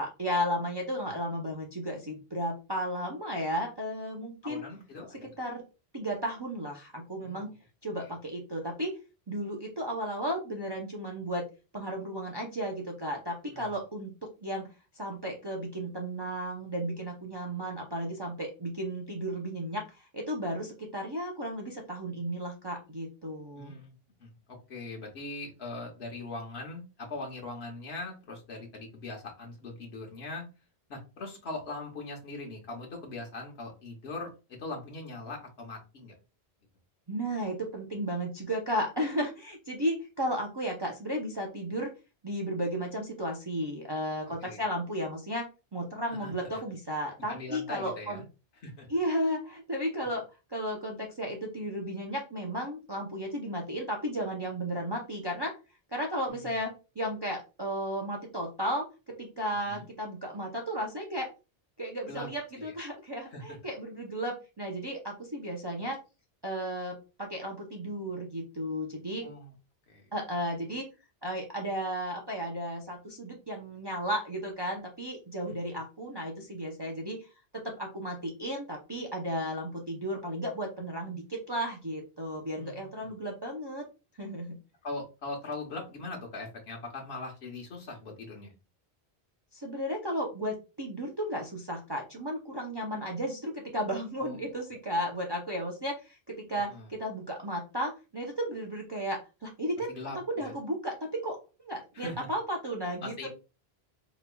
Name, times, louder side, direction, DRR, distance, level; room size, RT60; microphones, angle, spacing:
voice 1, 0.0-4.6 5.4-5.6 5.9-7.5 7.8-9.0 9.3-11.5 11.7-14.1 14.4-14.7 14.9-23.7 37.1-41.9 42.2-48.2 48.9-55.6 55.9-58.9 59.2-61.3 61.8-66.0 66.4-69.3 70.1-70.8 71.2-83.8 84.2-84.6 89.5-101.4 101.6-103.3, equal, 30° right, -1 dB, 0.5 m, -34 dB
voice 2, 4.4-5.3 7.2-7.5 8.0-8.1 13.5-13.7 23.6-23.9 24.2-24.3 24.7-30.5 30.9-34.3 34.6-36.1 44.4-44.6 46.1-46.6 47.3-48.2 48.6-48.9 56.3-56.5 59.7-59.9 62.1-62.3 62.6-62.7 63.3-63.6 69.2-69.5 69.9-70.0 82.6-83.1 84.8-88.5 94.2-94.4 96.7-96.9 99.9-100.5 101.9-102.1 103.0-103.3, left 2 dB, 85° left, 1 dB, 1.2 m, -41 dB
4.0 x 2.8 x 2.2 m, 0.30 s
omnidirectional pair, 1.1 m